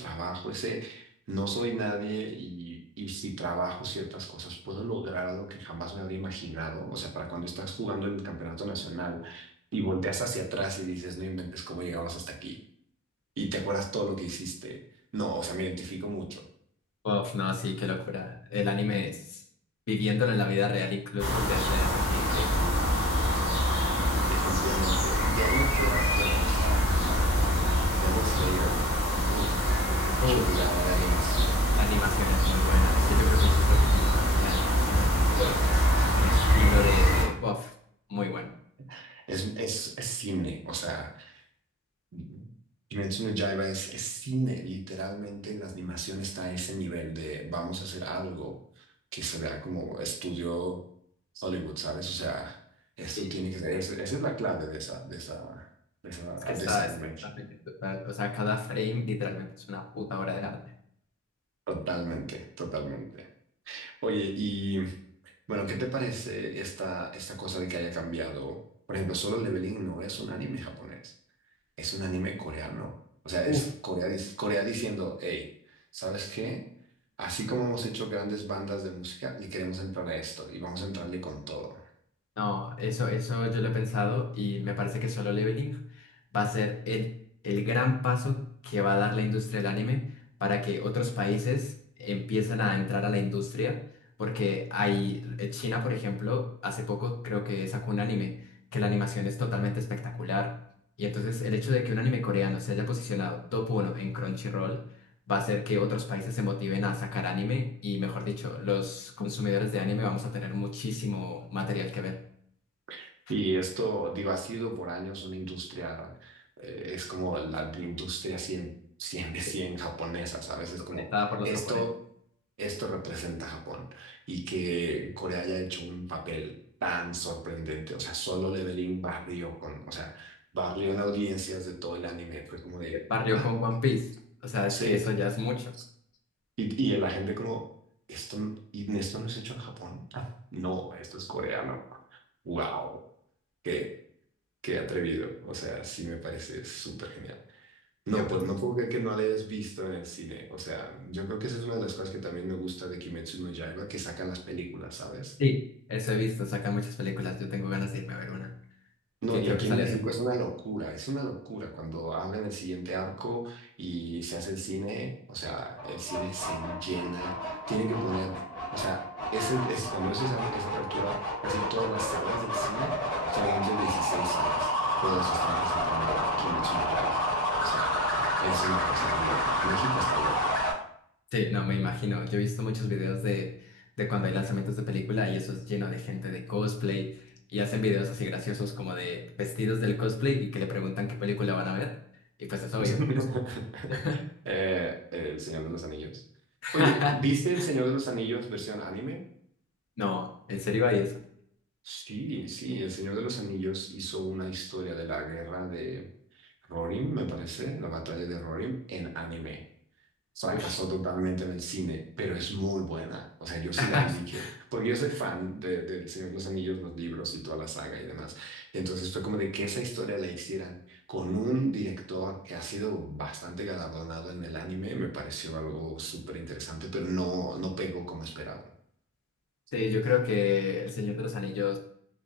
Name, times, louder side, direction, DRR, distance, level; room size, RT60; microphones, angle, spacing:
voice 1, 0.0-12.6 13.4-14.8 15.1-16.4 24.2-27.1 27.7-28.8 29.3-29.5 30.0-31.8 38.9-41.4 42.1-42.4 42.9-48.6 49.1-50.8 51.4-52.6 53.0-55.7 56.0-57.1 61.7-63.3 63.7-64.9 65.5-68.6 68.9-71.1 71.8-72.9 73.2-75.5 75.9-76.6 77.2-81.8 112.9-118.7 119.0-121.1 121.4-122.0 122.6-133.0 133.3-133.5 134.7-135.0 136.6-137.6 138.1-140.3 140.5-141.8 142.4-143.0 143.6-143.9 144.6-147.6 148.1-155.3 159.2-168.3 168.7-169.1 169.3-174.7 175.0-177.2 177.6-178.1 178.4-180.6 192.8-194.0 194.5-196.2 196.7-199.2 201.8-206.1 206.7-209.6 210.4-214.4 214.7-228.6, right 2 dB, 70° right, 4 dB, 0.4 m, -33 dB
voice 2, 17.0-19.4 19.9-22.6 30.2-30.4 31.8-35.8 36.2-37.7 38.1-38.5 53.2-53.3 56.5-56.9 57.2-57.5 57.8-60.6 73.5-73.6 82.4-86.1 86.3-87.1 87.4-90.0 90.4-91.7 92.0-93.8 94.2-98.3 98.7-100.5 101.0-104.8 105.3-112.2 121.1-121.8 133.1-134.0 134.4-135.7 148.1-148.3 155.4-155.6 155.9-158.5 159.3-160.0 181.3-187.1 187.5-191.9 192.4-193.0 193.9-194.2 196.6-197.1 197.6-197.7 200.0-201.1 210.5-210.7 213.8-214.0 214.3-214.5 229.7-231.8, left 4 dB, 85° left, 3 dB, 0.4 m, -30 dB
sound 1, 21.2-37.2, equal, 55° left, 1.1 m, -24 dB
sound 2, 165.8-180.7, equal, 20° left, 0.6 m, -29 dB
2.4 x 2.3 x 2.4 m, 0.63 s
head